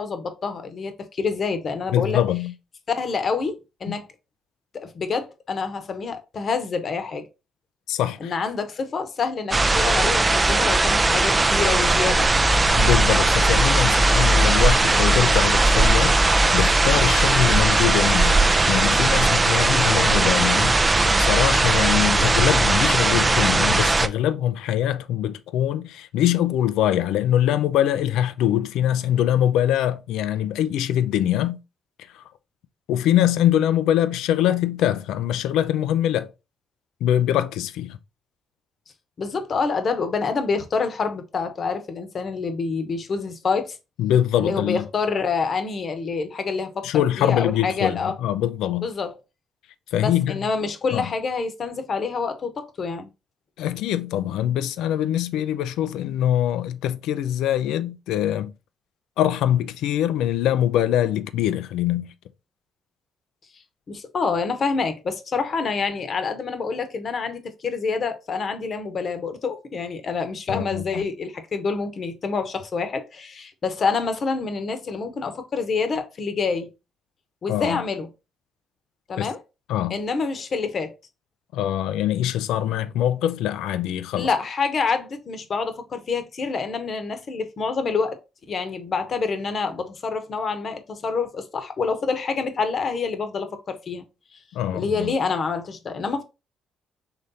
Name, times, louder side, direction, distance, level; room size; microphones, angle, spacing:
voice 1, 0.0-2.2 2.9-4.0 4.7-7.3 8.2-12.5 39.2-43.8 44.4-46.9 47.2-48.2 48.8-49.1 50.0-53.1 63.9-76.7 77.4-78.1 79.1-79.4 79.9-80.9 84.1-88.2 88.5-94.0 94.7-96.2, left 4 dB, 50° left, 1.0 m, -27 dB
voice 2, 1.9-2.5 3.9-4.0 7.9-8.3 12.8-31.6 32.1-32.2 32.9-36.3 37.0-38.0 44.0-44.9 46.8-48.9 49.9-50.4 50.9-51.1 53.6-58.5 59.2-62.1 70.5-71.1 77.5-77.8 79.2-79.3 79.7-80.0 81.5-84.3 94.5-95.2, left 11 dB, 90° left, 0.4 m, -23 dB
sound 1, 9.5-24.1, right 2 dB, 20° right, 0.4 m, -18 dB
4.0 x 3.2 x 4.0 m
cardioid pair, 90°, 0 cm